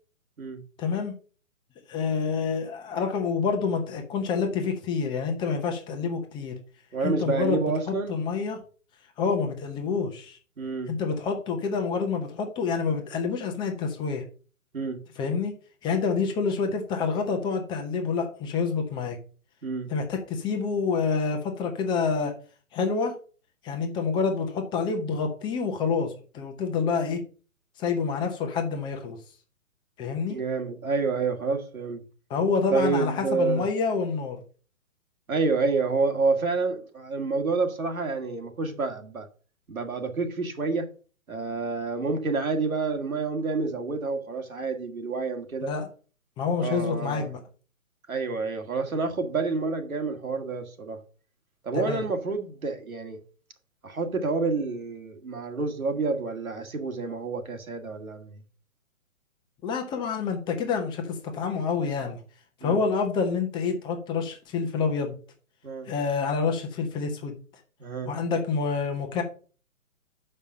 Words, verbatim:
إمم. تمام؟ آآ رقم وبرضه ما تكونش قلّبت فيه كتير، يعني أنت ما ينفعش تقلّبه كتير، وأنا أنت مش مجرّد باقلّبه بتحط أصلًا؟ المَيّة آه، ما بتقلّبوش، إمم. أنت بتحطه كده مجرّد ما بتحطه يعني ما بتقلّبوش أثناء التسوية، إمم. أنت فاهمني؟ يعني أنت ما تجيش كل شوية تفتح الغطا وتقعد تقلّبه لأ، مش هيضبط معاك، أنت إمم. محتاج تسيبه فترة كده حلوة، يعني أنت مجرّد ما تحط عليه وتغطّيه وخلاص، وت وتفضل بقى إيه، سايبه مع نَفْسه لحد ما يخلص، فاهمني؟ جامد، أيوه، أيوه، خلاص فهمت. فهو طبعًا على طيب حسب المَيّة والنار. أيوه، أيوه، هو هو فعلًا الموضوع ده بصراحة يعني ما كنتش ب ب بابقى دقيق فيه شوية، آآ ممكن عادي بقى المَيّة أقوم جاي مزوّدها وخلاص عادي بالويّم كده. لأ، ما هو مش هيضبط آه، معاك آه، بقى. أيوه، أيوه، خلاص أنا هاخد بالي المَرّة الجاية من الحوار ده الصراحة. طب هو أنا تمام. المفروض يعني أحط توابل مع الرز الأبيض والّا أسيبه زي ما هو كده سادة والّا أعمل إيه؟ لأ طبعًا، ما أنت كده مش هتستطعمه أوي يعني، فهو إمم. الأفضل إن أنت إيه، تحط رشة فلفل أبيض آه. آآ على رشة فلفل أسود، أها. وعندك م مكعب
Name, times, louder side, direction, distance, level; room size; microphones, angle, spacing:
voice 1, 0.8-1.1 1.9-6.6 7.0-7.6 7.9-8.6 9.2-10.4 10.9-14.2 15.2-15.5 15.8-19.2 19.9-22.3 22.7-23.1 23.6-27.2 27.8-29.2 30.0-30.4 32.3-34.4 45.6-45.9 46.4-47.4 51.7-52.0 59.6-62.2 62.6-65.1 65.9-67.3 68.0-69.2, left 5 dB, 10° left, 0.8 m, -27 dB
voice 2, 6.9-8.2 10.6-10.9 14.7-15.0 19.6-19.9 30.3-32.0 32.7-33.6 35.3-39.3 39.7-40.9 41.3-45.7 46.6-47.3 48.1-51.0 51.6-53.2 53.8-58.4 62.6-62.8 65.6-65.9 67.8-68.1, right 4 dB, 90° right, 2.0 m, -28 dB
6.9 x 5.4 x 5.5 m
hypercardioid pair, 140°, 41 cm